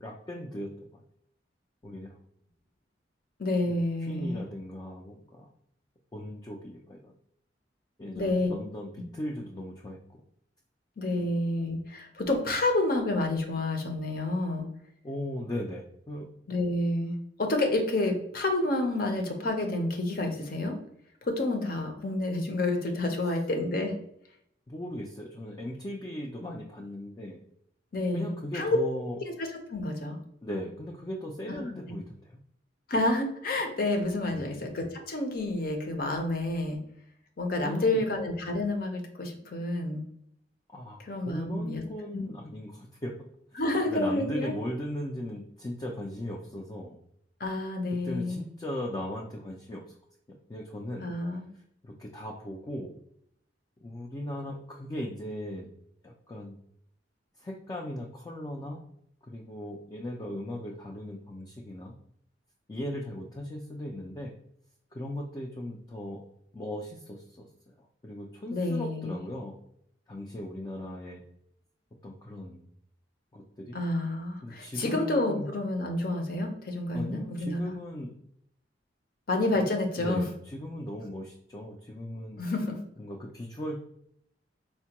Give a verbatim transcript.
락 밴드였던 것 같아요 우리네가. 네. 퀸이라든가 뭔가 본조비 막 이런 예전 네. 런던 비틀즈도 너무 좋아했고. 네. 보통 팝 음악을 많이 좋아하셨네요. 오 네네. 그 네. 어떻게 이렇게 팝 음악만을 접하게 된 계기가 있으세요? 보통은 다 국내 대중가요들 다 좋아할 텐데. 모르겠어요. 저는 MTV도 많이 봤는데 그냥 네. 그게 더 한국에 사셨던 거죠? 네. 근데 그게 더 아 세련돼 네. 보이던데요. 네. 무슨 말인지 알겠어요. 그 사춘기의 그 마음에 뭔가 음. 남들과는 다른 음악을 듣고 싶은 아 그런 그런 마음이었어요? 건 아닌 것 같아요. 그러니까 남들이 그러면요? 뭘 듣는지는 진짜 관심이 없어서 아 그때는 네. 진짜 남한테 관심이 없었거든요. 그냥 저는 아. 이렇게 다 보고 우리나라 그게 인제 약간 색감이나 컬러나 그리고 얘네가 음악을 다루는 방식이나 이해를 잘 못하실 수도 있는데 그런 것들이 좀 더 멋있었었어요. 그리고 네. 촌스럽더라고요 당시에 우리나라의 어떤 그런 것들이. 아. 근데 지금도 지금은 그러면 안 좋아하세요? 대중가요는? 아니요. 우리나라? 지금은 많이 발전했죠. 네. 지금은 너무 멋있죠. 지금은 뭔가 그 비주얼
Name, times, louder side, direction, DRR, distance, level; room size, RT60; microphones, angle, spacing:
voice 1, 0.0-1.0 1.8-2.2 3.7-3.8 4.1-5.5 6.1-7.1 8.0-10.0 11.1-11.3 15.0-16.3 24.7-27.4 28.1-29.2 30.4-32.4 34.3-34.6 37.6-38.0 40.7-43.1 43.5-47.0 48.0-49.8 50.3-51.1 51.8-52.9 53.8-55.7 56.0-56.6 57.4-58.8 59.3-62.0 62.7-64.3 64.9-66.2 66.5-67.5 68.0-69.5 70.1-71.2 72.0-72.7 73.3-73.8 74.4-75.5 76.9-78.1 80.0-82.4 83.0-83.8, left 1 dB, 20° left, -1 dB, 0.3 m, -38 dB
voice 2, 3.4-4.4 8.2-8.5 11.0-14.7 16.5-20.8 21.2-23.9 27.9-28.8 29.1-30.2 31.5-32.0 32.9-36.8 37.4-40.0 41.1-41.8 42.1-42.3 43.6-44.5 47.4-48.4 51.0-51.5 68.5-69.2 73.7-77.7 79.3-80.2 82.4-82.8, left 2 dB, 55° left, 4 dB, 0.7 m, -29 dB
4.3 x 2.2 x 2.8 m, 0.71 s
head